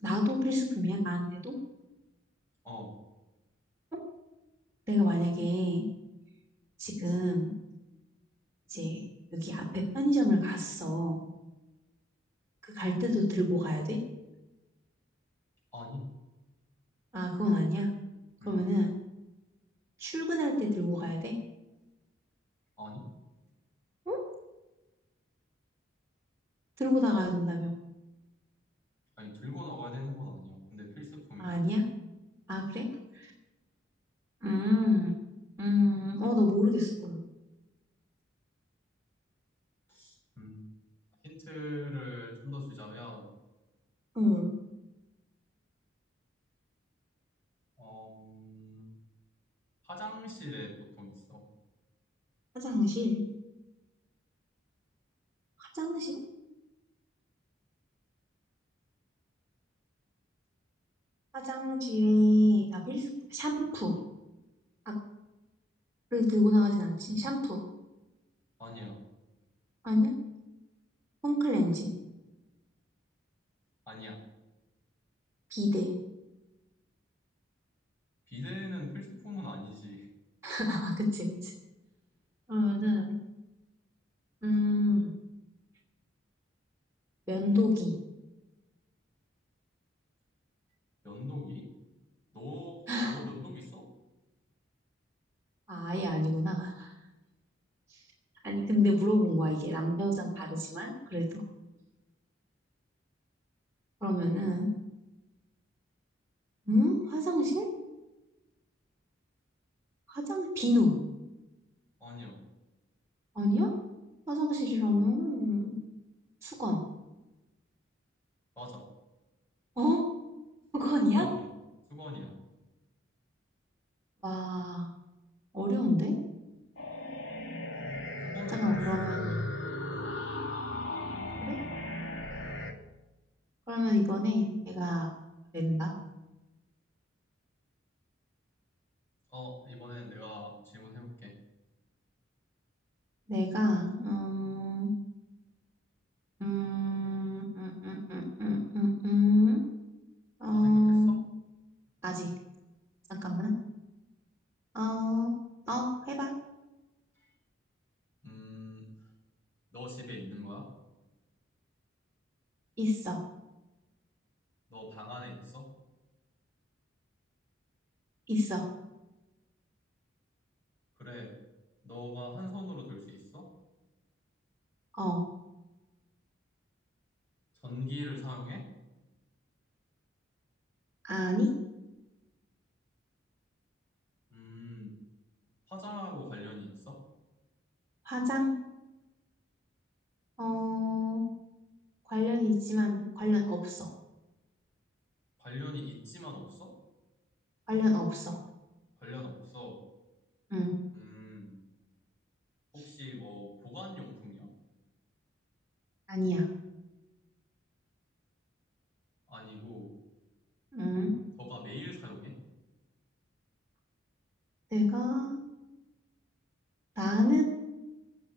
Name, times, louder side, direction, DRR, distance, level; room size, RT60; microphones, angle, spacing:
voice 1, 0.0-1.6 3.9-4.0 4.9-5.9 6.8-7.5 8.7-9.0 9.3-11.3 12.6-14.0 17.1-17.9 18.5-18.9 20.0-21.4 24.1-24.2 26.8-27.7 31.4-31.8 32.5-32.9 33.1-33.3 34.4-35.1 35.6-37.2 44.1-44.5 52.5-53.2 55.6-56.2 61.3-64.0 64.8-64.9 66.1-67.6 69.8-70.1 71.2-71.9 75.5-75.9 80.4-81.5 82.5-83.2 84.4-85.2 87.3-87.9 92.9-93.2 95.7-96.9 97.9-98.0 98.4-101.4 104.0-104.7 106.7-107.7 110.1-111.0 113.3-113.7 114.3-115.8 116.4-116.8 119.8-120.0 120.7-121.3 124.2-124.9 125.5-126.2 128.5-129.3 131.4-131.6 133.7-135.1 135.5-135.9 143.3-144.9 146.4-149.6 150.4-151.2 152.0-152.3 153.1-153.5 154.7-155.4 155.7-156.3 162.8-163.2 168.3-168.6 174.9-175.2 181.0-181.5 188.0-188.6 190.4-191.3 192.1-193.9 197.7-198.4 200.5-200.8 206.1-206.5 210.7-211.2 214.7-215.4 217.0-217.4, left 1 dB, 15° right, -4 dB, 2.9 m, -28 dB
voice 2, 15.7-16.1 18.4-18.7 22.8-23.1 29.2-31.6 39.9-40.6 41.2-43.3 47.8-49.0 49.8-51.4 68.6-69.0 73.9-74.2 78.3-80.1 91.0-91.7 92.3-93.9 112.0-112.4 118.6-118.9 121.0-121.5 121.9-122.4 128.2-130.2 139.3-141.4 150.5-151.2 157.2-157.3 158.2-158.9 159.7-160.7 164.7-165.7 171.0-171.4 171.8-173.5 177.6-178.7 184.3-184.9 185.7-187.0 195.4-196.7 199.0-199.8 200.9-201.6 202.7-204.5 209.3-209.9 210.9-212.4, left 1 dB, 10° left, -3 dB, 7.7 m, -43 dB
sound 1, 126.8-132.7, left 1 dB, 90° left, 2.7 m, -36 dB
18.0 x 7.4 x 9.9 m, 1.0 s
head